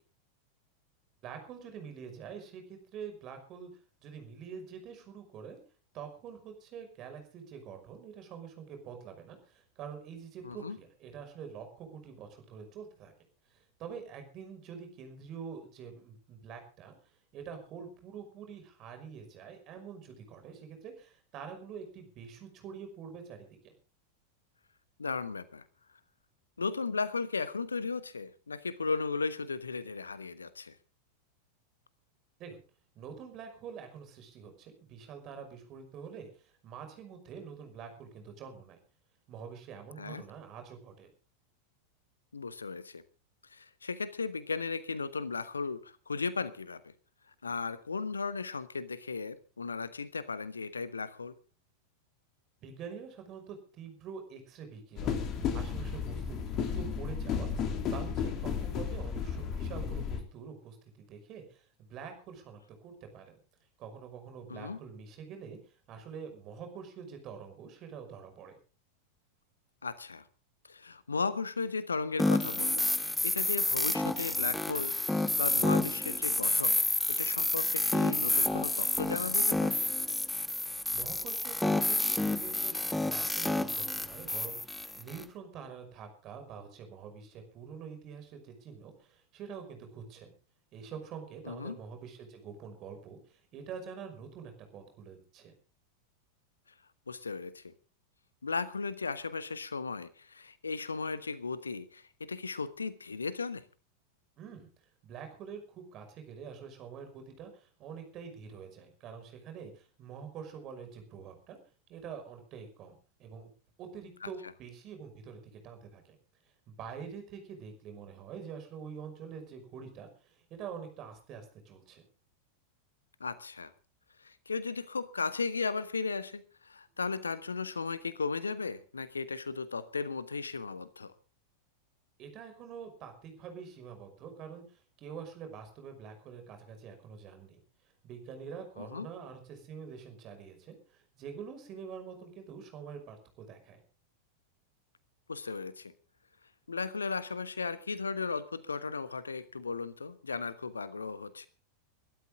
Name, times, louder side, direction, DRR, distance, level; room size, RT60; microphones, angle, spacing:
voice 1, 1.2-3.7 4.0-5.6 5.9-13.1 13.5-23.7 32.4-32.6 33.0-38.8 39.3-41.1 52.6-63.3 63.8-68.6 80.9-90.3 90.7-95.5 104.4-104.7 105.0-111.6 111.9-112.9 113.2-113.5 113.8-116.2 116.7-122.0 126.9-127.0 132.2-137.6 138.0-143.8, right 6 dB, 35° right, 6 dB, 5.7 m, -46 dB
voice 2, 10.4-10.8 25.0-25.6 26.6-30.7 40.0-40.2 42.3-43.0 43.5-46.8 47.4-51.3 64.5-64.8 69.8-70.2 70.7-79.8 91.4-91.8 97.1-97.7 98.4-103.6 114.2-114.3 123.2-123.7 124.2-131.1 138.8-139.1 145.3-145.9 146.7-151.5, left 4 dB, 75° left, 15 dB, 1.2 m, -36 dB
sound 1, 55.0-60.2, left 6 dB, 35° left, 3.2 m, -33 dB
sound 2, 72.2-85.2, left 2 dB, 5° left, 0.9 m, -29 dB
23.5 x 12.5 x 3.8 m, 0.36 s
figure-of-eight pair, 90°, 0 cm